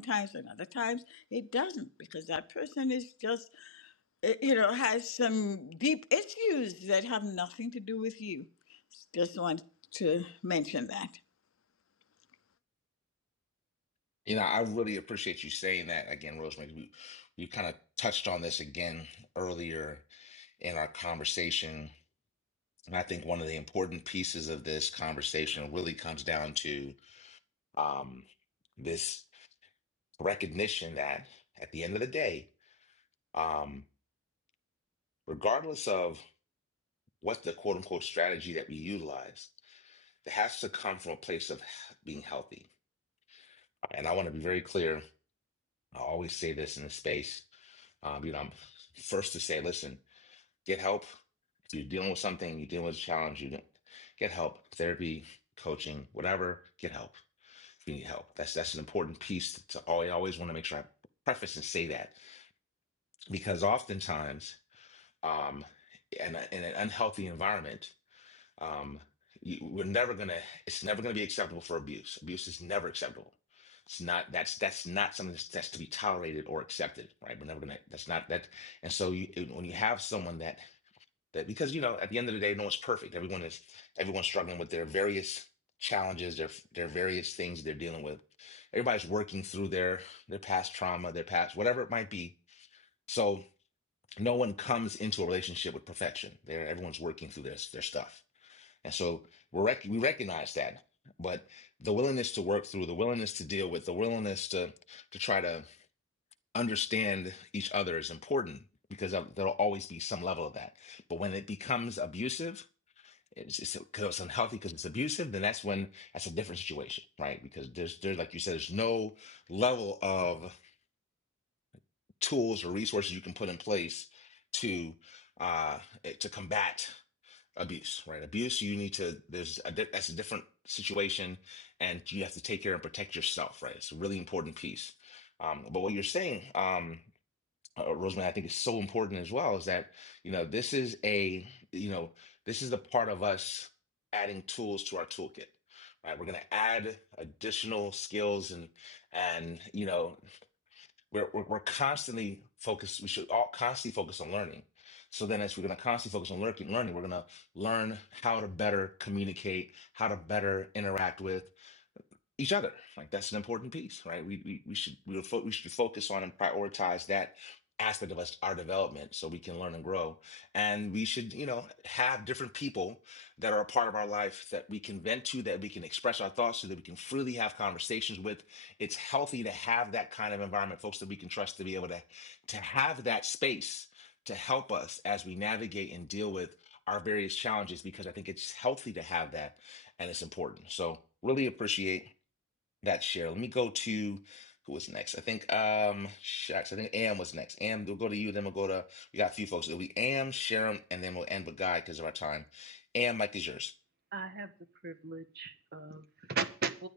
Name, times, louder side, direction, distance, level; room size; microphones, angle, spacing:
voice 1, 0.0-3.8 4.2-8.5 9.1-9.6 9.9-11.1, left 5 dB, 90° left, 0.6 m, -32 dB
voice 2, 14.3-21.9 22.8-27.4 27.8-28.2 28.8-29.5 30.2-32.4 33.3-33.8 35.3-36.3 37.2-42.5 43.3-43.6 43.9-45.1 45.9-50.4 50.7-51.2 51.7-53.6 53.9-57.1 57.4-60.9 61.3-62.5 63.2-65.7 66.1-69.0 69.4-73.2 73.6-80.7 81.3-85.5 85.8-92.8 93.1-93.5 94.1-99.2 99.5-100.8 101.2-105.8 106.5-108.6 108.9-112.7 113.0-120.6 122.2-137.0 137.8-143.7 144.1-150.4 150.8-150.9 151.1-161.8 162.4-192.1 192.8-203.7, left 4 dB, 35° left, 0.7 m, -35 dB
voice 3, 204.1-204.5 204.8-206.9, right 4 dB, 50° right, 1.5 m, -37 dB
11.5 x 10.5 x 5.3 m
head